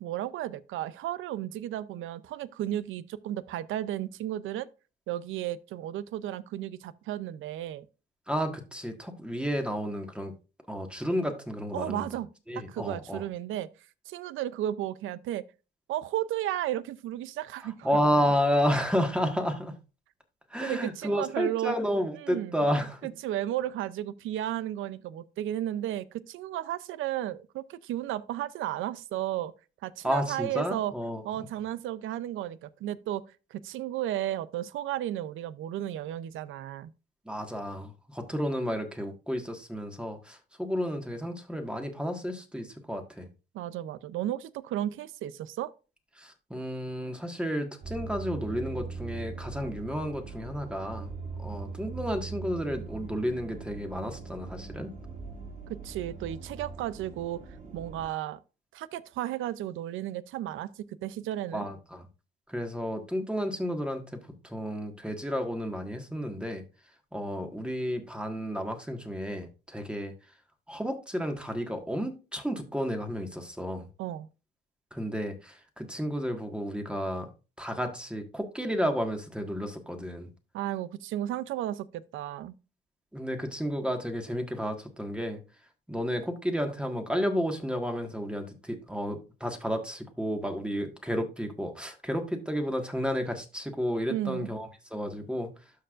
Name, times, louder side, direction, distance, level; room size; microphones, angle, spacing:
voice 1, 0.0-4.7 5.1-7.9 11.7-12.3 12.5-13.7 14.1-15.4 15.9-18.3 20.6-21.7 22.1-22.7 23.0-29.5 29.8-30.9 31.2-33.2 33.5-36.9 43.5-45.7 55.7-57.4 57.7-58.4 58.7-61.7 74.0-74.3 80.5-82.5 94.1-94.5, right 12 dB, 85° right, 0.6 m, -34 dB
voice 2, 8.3-10.3 10.7-12.0 12.5-13.2 17.8-19.8 20.5-23.0 30.0-31.2 37.3-43.3 46.2-51.1 51.4-54.9 61.5-62.0 62.5-64.2 64.5-66.6 67.1-70.1 70.7-73.8 74.9-77.3 77.6-80.3 83.1-85.4 85.9-95.5, equal, 5° right, 1.6 m, -31 dB
sound 1, 47.8-58.1, right 4 dB, 45° right, 2.6 m, -41 dB
12.5 x 4.7 x 2.5 m
cardioid pair, 90°, 20 cm